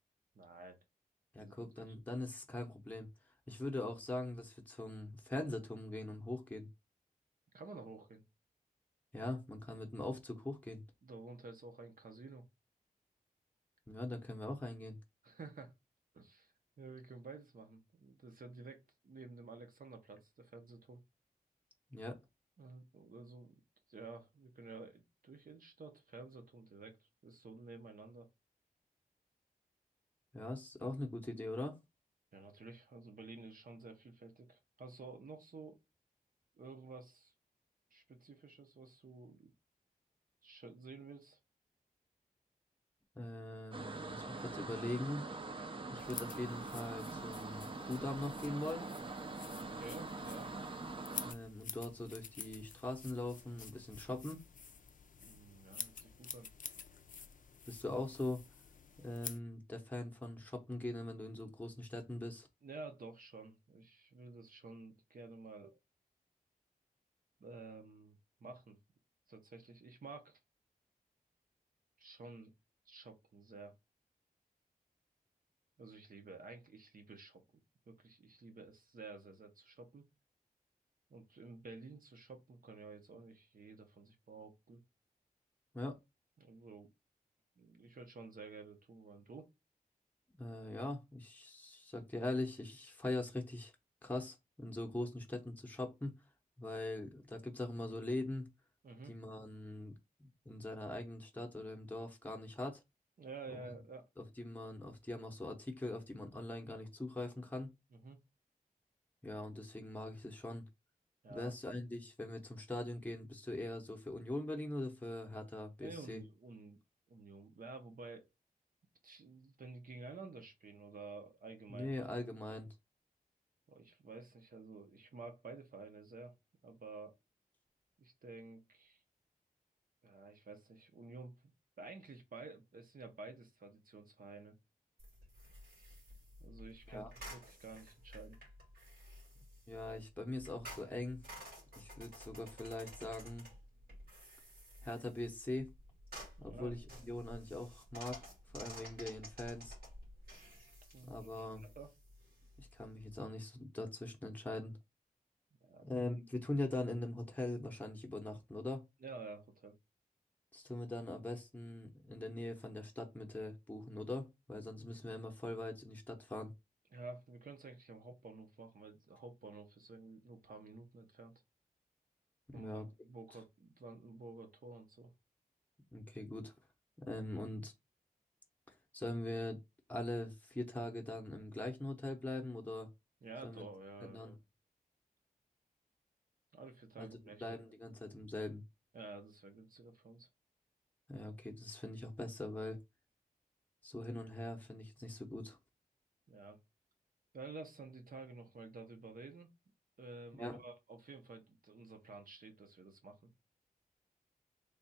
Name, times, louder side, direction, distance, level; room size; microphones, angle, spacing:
voice 1, 0.3-0.8 1.4-1.9 7.5-8.2 11.0-12.4 15.2-15.7 16.1-16.5 16.8-21.0 22.6-23.6 23.9-28.3 32.3-35.8 36.6-37.3 37.9-39.5 40.4-41.4 49.6-50.5 55.2-56.5 62.6-65.8 67.4-68.8 69.3-70.4 72.0-72.5 72.9-73.7 75.8-77.4 77.9-80.1 81.1-84.8 86.4-86.9 87.6-89.5 98.8-99.2 103.2-104.1 107.9-108.2 111.2-111.5 115.8-116.8 117.1-118.3 119.0-121.9 123.7-126.3 126.6-127.2 128.0-129.0 130.0-131.3 131.8-134.6 136.4-138.4 146.4-146.8 148.6-148.9 150.9-151.9 155.6-156.0 159.0-159.7 166.9-171.3 172.5-175.1 183.2-184.2 186.5-187.4 188.9-190.3 196.3-196.6 197.3-199.5 200.0-203.3, right 3 dB, 70° right, 0.8 m, -52 dB
voice 2, 1.3-3.1 3.5-6.7 9.1-10.8 13.9-15.0 21.9-22.2 30.3-31.8 43.1-45.2 45.9-48.9 51.2-54.4 57.7-58.4 59.0-62.5 85.7-86.0 90.3-93.7 94.0-96.2 96.6-98.5 99.1-99.9 100.2-102.8 103.5-103.7 104.2-107.7 109.2-110.6 111.3-116.2 121.7-122.7 136.9-137.1 139.7-141.2 141.8-143.5 144.8-145.7 146.4-149.8 151.0-151.6 152.6-154.7 155.8-158.8 160.5-166.5 172.5-172.9 175.9-176.5 177.0-177.7 178.9-179.6 179.9-182.9 183.4-183.7 184.0-184.3 187.0-188.6 191.1-192.8 193.8-195.6 200.4-200.6, left 1 dB, 10° left, 0.7 m, -42 dB
sound 1, 43.7-51.3, right 3 dB, 35° right, 0.5 m, -44 dB
sound 2, 46.0-59.4, left 6 dB, 60° left, 0.4 m, -50 dB
sound 3, 135.0-153.2, equal, 85° right, 2.2 m, -53 dB
3.4 x 2.4 x 4.1 m
wide cardioid pair, 100°, 15 cm